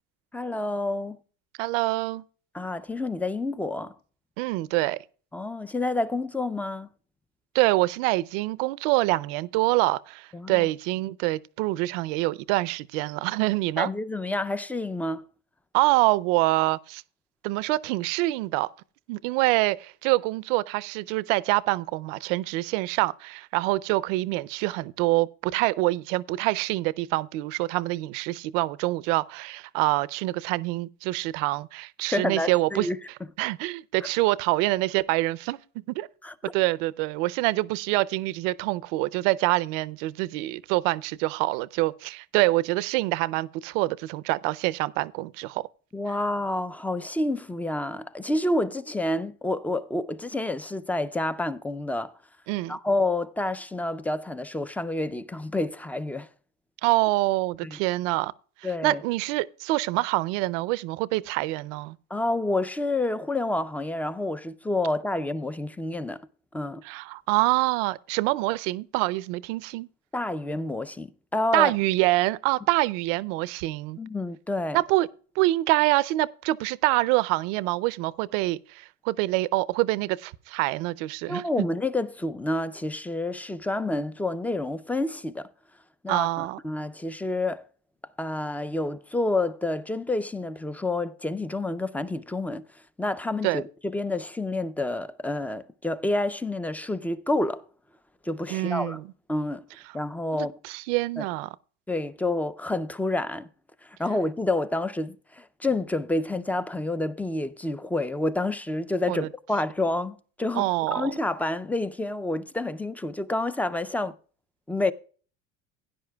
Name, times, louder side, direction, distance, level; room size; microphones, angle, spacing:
voice 1, 0.3-1.2 2.5-3.9 5.3-6.9 10.3-10.7 13.8-15.2 32.1-33.0 34.0-34.1 36.2-36.5 45.9-52.1 52.7-56.3 57.6-57.8 58.6-59.0 62.1-66.2 66.5-66.8 70.1-71.7 74.0-74.8 81.3-85.5 86.0-87.6 88.2-92.6 93.0-97.6 98.2-99.0 99.3-99.6 99.9-100.6 101.2-101.3 101.9-103.5 103.8-114.2 114.7-114.9, left 2 dB, 5° left, 0.4 m, -29 dB
voice 2, 1.6-2.2 4.4-5.0 7.5-13.9 15.7-17.0 17.4-18.7 19.1-32.9 33.4-36.1 36.5-45.6 52.5-52.8 56.8-58.3 58.6-62.0 66.8-69.9 71.5-74.0 74.7-75.1 75.4-81.4 86.1-86.6 93.4-93.6 98.5-99.0 100.3-101.5 109.1-109.3 110.6-111.1, right 20 dB, 80° right, 0.6 m, -26 dB
16.5 x 10.0 x 2.3 m
supercardioid pair, 100°, 37 cm